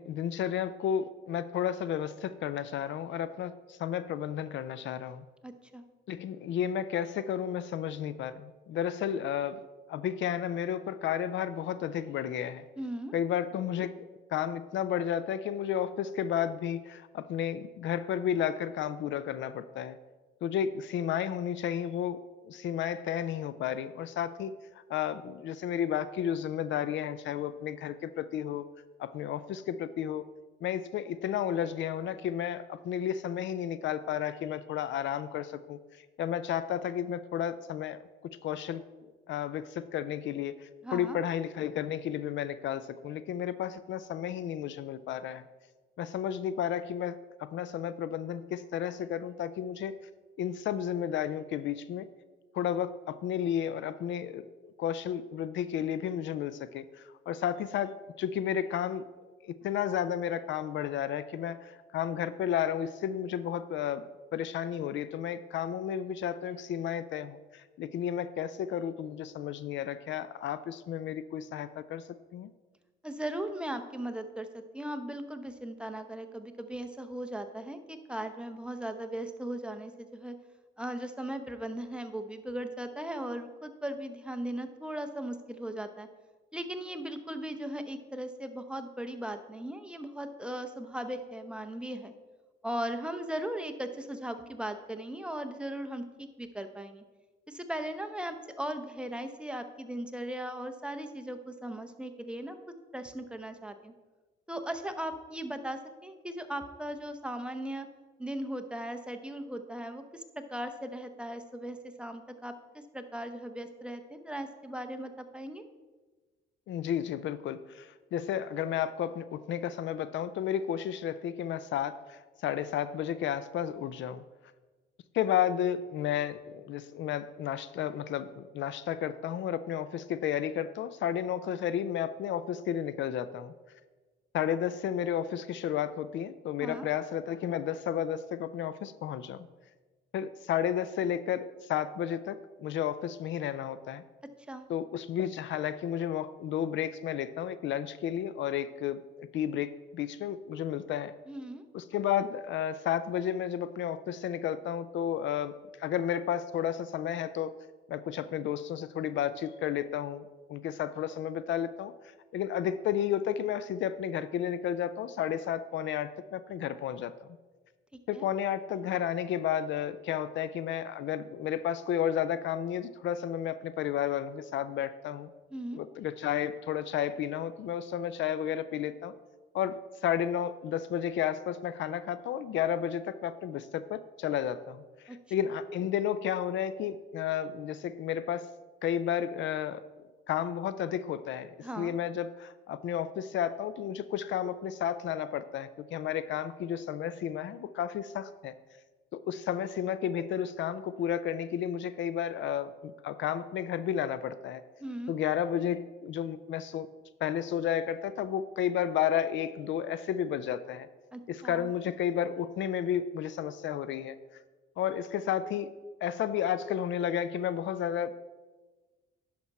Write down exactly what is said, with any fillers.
दिनचर्या को मैं थोड़ा-सा व्यवस्थित करना चाह रहा हूँ और अपना समय प्रबंधन करना चाह रहा हूँ। अच्छा। लेकिन ये मैं कैसे करूँ मैं समझ नहीं पा रहा हूँ। दरअसल अ, अभी क्या है ना मेरे ऊपर कार्यभार बहुत अधिक बढ़ गया है। हुँ। कई बार तो मुझे काम इतना बढ़ जाता है कि मुझे ऑफ़िस के बाद भी अपने घर पर भी लाकर काम पूरा करना पड़ता है। तो जो एक सीमाएँ होनी चाहिए वो सीमाएँ तय नहीं हो पा रही और साथ ही अ, जैसे मेरी बाकी जो ज़िम्मेदारियाँ हैं, चाहे वो अपने घर के प्रति हो, अपने ऑफ़िस के प्रति हो, मैं इसमें इतना उलझ गया हूँ ना कि मैं अपने लिए समय ही नहीं निकाल पा रहा कि मैं थोड़ा आराम कर सकूँ या मैं चाहता था कि मैं थोड़ा समय कुछ कौशल अ, विकसित करने के लिए, थोड़ी हाँ। पढ़ाई-लिखाई करने के लिए भी मैं निकाल सकूँ, लेकिन मेरे पास इतना समय ही नहीं मुझे मिल पा रहा है। मैं समझ नहीं पा रहा कि मैं अपना समय प्रबंधन किस तरह से करूँ ताकि मुझे इन सब ज़िम्मेदारियों के बीच में थोड़ा वक़्त अपने लिए और अपने अ, कौशल वृद्धि के लिए भी मुझे मिल सके। और साथ ही साथ चूँकि मेरे काम इतना ज़्यादा मेरा काम बढ़ जा रहा है कि मैं काम घर पे ला रहा हूँ, इससे भी मुझे बहुत अ, परेशानी हो रही है। तो मैं कामों में भी चाहता हूँ एक सीमाएँ तय हों, लेकिन ये मैं कैसे करूँ तो मुझे समझ नहीं आ रहा। क्या आप इसमें मेरी कोई सहायता कर सकती हैं? ज़रूर मैं आपकी मदद कर सकती हूँ, आप बिल्कुल भी चिंता ना करें। कभी-कभी ऐसा हो जाता है कि कार्य में बहुत ज़्यादा व्यस्त हो जाने से जो है अ, जो समय प्रबंधन है वो भी बिगड़ जाता है और खुद पर भी ध्यान देना थोड़ा-सा मुश्किल हो जाता है। लेकिन ये बिल्कुल भी जो है एक तरह से बहुत बड़ी बात नहीं है, ये बहुत अ, स्वाभाविक है, मानवीय है और हम ज़रूर एक अच्छे सुझाव की बात करेंगे और ज़रूर हम ठीक भी कर पाएँगे। इससे पहले ना मैं आपसे और गहराई से आपकी दिनचर्या और सारी चीज़ों को समझने के लिए ना कुछ प्रश्न करना चाहती हूँ। तो अच्छा आप ये बता सकते हैं कि जो आपका जो सामान्य दिन होता है, शेड्यूल होता है, वो किस प्रकार से रहता है? सुबह से शाम तक आप किस प्रकार जो है व्यस्त रहते हैं? ज़रा इसके बारे में बता पाएँगे? जी, जी, बिल्कुल। जैसे अगर मैं आपको अपने उठने का समय बताऊँ तो मेरी कोशिश रहती है कि मैं सात साढ़े सात बजे के आस-पास उठ जाऊँ। उसके बाद मैं जिस मैं नाश्ता मतलब नाश्ता करता हूँ और अपने ऑफ़िस की तैयारी करता हूँ, साढ़े नौ के करीब मैं अपने ऑफ़िस के लिए निकल जाता हूँ। साढ़े दस से मेरे ऑफ़िस की शुरुआत होती है, तो मेरा हाँ। प्रयास रहता है कि मैं दस सवा दस तक अपने ऑफ़िस पहुँच जाऊँ। फिर साढ़े दस से लेकर सात बजे तक मुझे ऑफ़िस में ही रहना होता है। अच्छा। तो उस बीच हालाँकि मुझे वक़्त दो ब्रेक्स मैं लेता हूँ, एक लंच के लिए और एक टी ब्रेक बीच में मुझे मिलता है। हुँ। उसके बाद अ, सात बजे मैं जब अपने ऑफ़िस से निकलता हूँ तो अ, अगर मेरे पास थोड़ा-सा समय है तो मैं कुछ अपने दोस्तों से थोड़ी बातचीत कर लेता हूँ, उनके साथ थोड़ा समय बिता लेता हूँ। लेकिन अधिकतर यही होता है कि मैं सीधे अपने घर के लिए निकल जाता हूँ, साढ़े सात पौने आठ तक मैं अपने घर पहुँच जाता हूँ। ठीक फिर है। पौने आठ तक घर आने के बाद अ, क्या होता है कि मैं अगर मेरे पास कोई और ज़्यादा काम नहीं है, तो थोड़ा समय मैं अपने परिवार वालों के साथ बैठता हूँ। हुँ। वक़्त अगर चाय थोड़ा चाय पीना हो, तो मैं उस समय चाय वग़ैरह पी लेता हूँ और साढ़े नौ दस बजे के आस-पास मैं खाना खाता हूँ और ग्यारह बजे तक मैं अपने बिस्तर पर चला जाता हूँ। लेकिन अच्छा। अ, इन दिनों क्या हो रहा है कि अ, जैसे कि मेरे पास कई बार अ, काम बहुत अधिक होता है, इसलिए हाँ। मैं जब अपने ऑफ़िस से आता हूँ, तो मुझे कुछ काम अपने साथ लाना पड़ता है क्योंकि हमारे काम की जो समय सीमा है, वो काफ़ी सख्त है। तो उस समय सीमा के भीतर उस काम को पूरा करने के लिए मुझे कई बार अ, अ, काम अपने घर भी लाना पड़ता है। हुँ। तो ग्यारह बजे जो मैं सो पहले सो जाया करता था, वो कई बार बारह, एक, दो ऐसे भी बज जाता है। इस अच्छा। कारण मुझे कई बार उठने में भी मुझे समस्या हो रही है और इसके साथ ही ऐसा भी आजकल होने लगा है कि मैं बहुत ज़्यादा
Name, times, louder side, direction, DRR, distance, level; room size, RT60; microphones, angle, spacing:
voice 1, 0.0-5.2 6.1-9.6 9.9-12.6 13.1-14.0 14.3-20.0 20.4-24.5 24.9-28.7 29.0-30.2 30.6-35.8 36.2-38.0 38.4-38.8 39.3-45.4 46.0-50.0 50.4-52.1 52.5-54.5 54.8-59.0 59.4-64.0 64.3-72.0 72.3-72.5 116.7-124.2 125.1-133.5 134.3-139.5 140.1-144.0 144.7-151.1 151.7-157.5 157.9-160.2 160.5-161.9 162.3-167.3 168.1-175.3 175.7-179.1 179.5-184.8 185.3-188.5 188.8-189.8 190.3-198.5 199.1-204.6 205.1-206.9 207.2-210.9 211.3-214.2 214.8-215.7 216.0-218.1, left 10 dB, 70° left, 15 dB, 0.4 m, -32 dB
voice 2, 5.4-5.9 12.8-13.1 40.8-41.2 73.0-80.3 80.8-86.1 86.5-92.1 92.6-97.0 97.5-102.6 102.9-103.9 104.5-107.9 108.2-115.6 136.6-136.9 144.5-144.7 151.3-151.6 168.1-168.3 175.5-175.8 185.1-185.2 191.6-191.9 204.8-205.1 211.1-211.7, right 1 dB, 5° right, 7 dB, 0.8 m, -38 dB
10.5 x 6.0 x 4.2 m, 1.3 s
cardioid pair, 90°, 20 cm